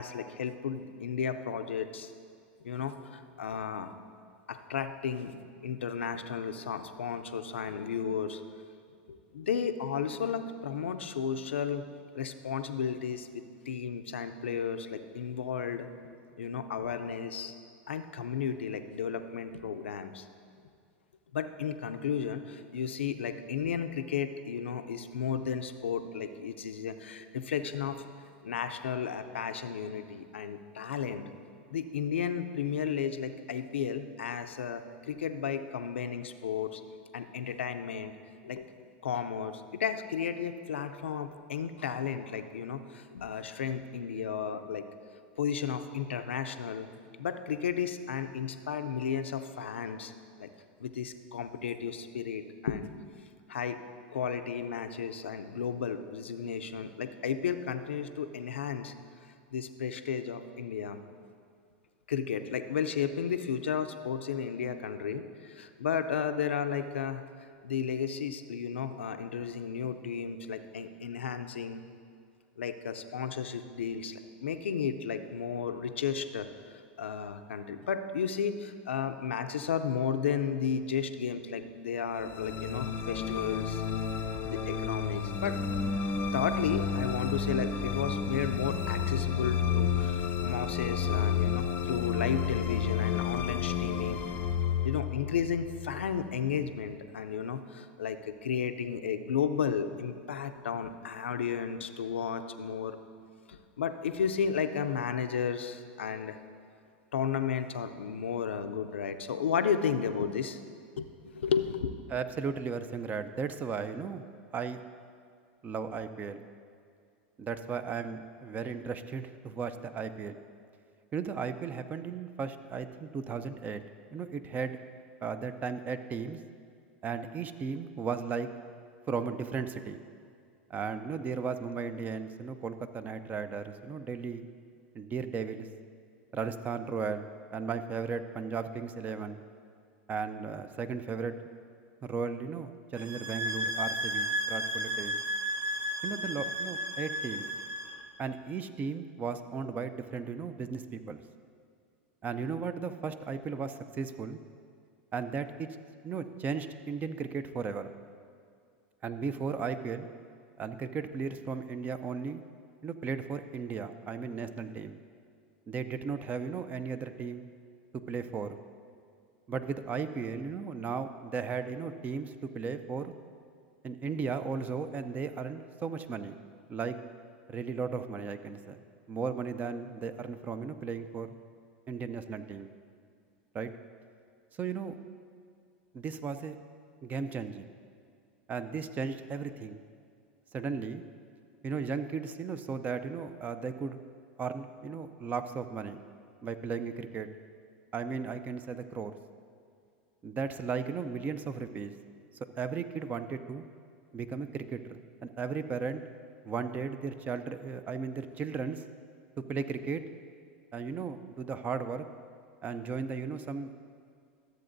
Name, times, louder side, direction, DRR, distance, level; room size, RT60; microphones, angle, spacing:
voice 1, 0.0-2.1 2.6-3.9 4.5-8.4 9.1-11.9 12.1-15.9 16.4-17.5 17.9-20.2 21.3-28.0 28.4-31.2 31.7-36.8 37.1-38.1 38.4-38.7 39.0-44.8 45.4-46.9 47.2-50.1 50.4-50.5 50.8-52.9 53.5-53.8 54.1-58.9 59.5-61.0 62.1-67.2 67.6-71.8 72.6-76.5 77.0-83.8 84.5-85.6 86.3-94.2 94.8-103.0 103.5-106.4 107.1-110.6 111.0-111.9, left 7 dB, 90° left, 9 dB, 0.4 m, -33 dB
sound 1, 82.1-96.5, left 7 dB, 35° left, 0.6 m, -31 dB
voice 2, 112.1-114.2 114.5-114.8 115.6-116.4 117.4-120.4 121.1-123.8 124.1-124.8 125.2-126.4 127.0-128.5 129.1-130.0 130.7-134.4 134.9-135.7 136.3-139.4 140.1-141.3 142.0-145.2 146.0-147.5 148.2-151.2 152.2-154.4 155.1-155.7 156.0-157.9 159.0-160.1 160.6-162.4 162.8-165.0 165.7-167.5 168.1-168.6 169.5-173.1 173.8-176.4 176.7-177.0 177.5-178.8 179.1-181.3 181.9-182.7 183.5-183.7 184.6-184.9 185.9-186.6 187.0-187.7 188.5-189.8 190.5-191.0 191.6-194.0 194.4-196.0 196.4-197.3 197.9-199.2 200.2-201.9 202.6-203.6 204.1-206.0 206.4-208.8 209.5-210.0 210.7-212.0 212.6-213.7, right 5 dB, 25° right, 11 dB, 0.5 m, -36 dB
sound 2, 143.0-148.0, equal, 45° right, 1.0 m, -33 dB
13.0 x 7.7 x 2.6 m, 2.3 s
hypercardioid pair, 100°, 6 cm